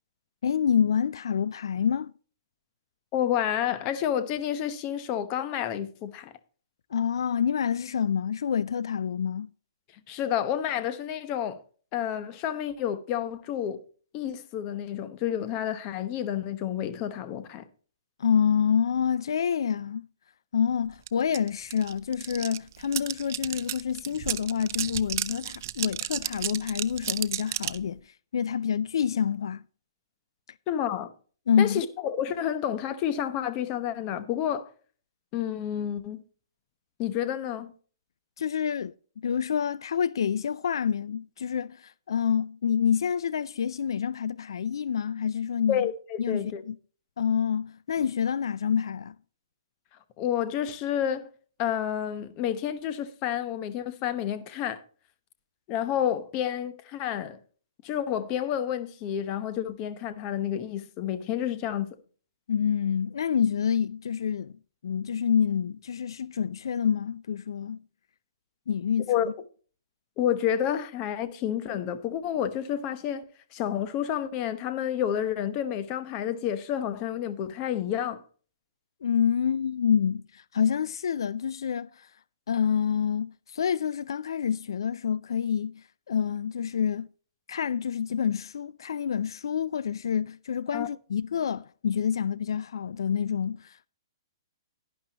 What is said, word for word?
哎，你玩塔罗牌吗？我玩，而且我最近是新手，刚买了一副牌。哦，你买的是什么？是韦特塔罗吗？是的，我买的是那种，呃，上面有标注意思的那种，就有它的含义的那种韦特塔罗牌。哦，这样。哦，我也是啊，就是他们都说，就是如果是新手的话，就是韦特塔韦特塔罗牌入手会比较好一点，因为它比较具象化。是吗？但其嗯。实我不是很懂它具象化具象在哪儿。不过，嗯，你觉得呢？就是比如说，他会给一些画面，就是嗯，你你现在是在学习每张牌的牌意吗？还是说你对你有对对对。学习？哦，那你学到哪张牌了？我就是，嗯、每天就是翻，我每天翻，每天看，然后边看，就是我边问问题，然后就边看它的那个意思，每天就是这样子。嗯，那你觉得以就是嗯，就是你就是是准确的吗？比如说你预测。我我觉得还挺准的，不过我就是发现小红书上面他们有的人对每张牌的解释好像有点不太一样。嗯，好像是的，就是，嗯、所以就是刚开始学的时候可以，嗯、就是看就是几本书，看一本书，或者是就是关注一个你觉得讲的比较好的那种，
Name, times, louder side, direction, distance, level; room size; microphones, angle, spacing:
voice 1, 0.4-2.1 6.9-9.5 18.2-20.1 20.5-29.6 31.5-31.8 38.4-38.9 39.2-45.9 46.2-46.8 47.2-49.1 62.5-64.5 64.8-67.8 68.7-69.3 79.0-82.1 82.5-87.1 87.5-93.9, left 7 dB, 75° left, 0.4 m, -27 dB
voice 2, 3.1-6.3 10.1-11.6 11.9-13.8 14.1-17.6 30.7-31.1 31.6-34.7 35.3-36.2 37.0-37.7 45.7-46.6 50.2-51.3 51.6-54.8 55.7-57.4 57.8-61.9 69.1-69.3 70.2-73.2 73.5-78.2 90.7-90.9, left 10 dB, 25° left, 0.9 m, -29 dB
sound 1, 21.1-21.2 21.3-27.8, right 12 dB, 45° right, 0.5 m, -33 dB
11.5 x 10.5 x 2.9 m
hypercardioid pair, 170°, 2 cm